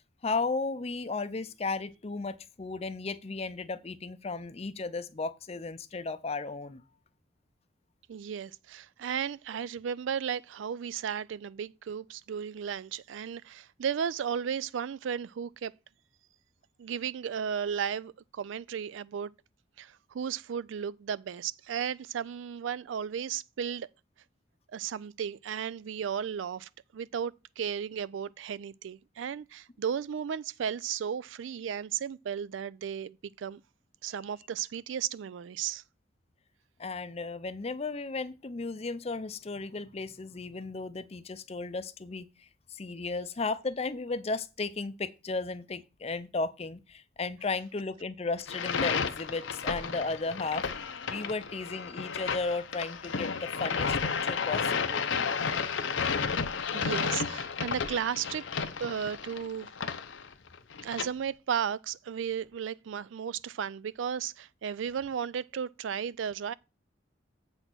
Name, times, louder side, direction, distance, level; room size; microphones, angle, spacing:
voice 1, 0.2-6.8 36.8-50.7 51.1-54.0 54.2-55.1 55.5-55.6, left 3 dB, 35° left, 0.5 m, -35 dB
voice 2, 8.1-15.7 16.8-19.3 19.8-23.9 24.7-33.6 34.0-35.8 56.7-58.4 58.8-59.7 60.8-66.5, right 8 dB, 80° right, 0.4 m, -34 dB
sound 1, 48.4-61.1, left 5 dB, 80° left, 0.7 m, -32 dB
7.8 x 4.2 x 6.1 m
head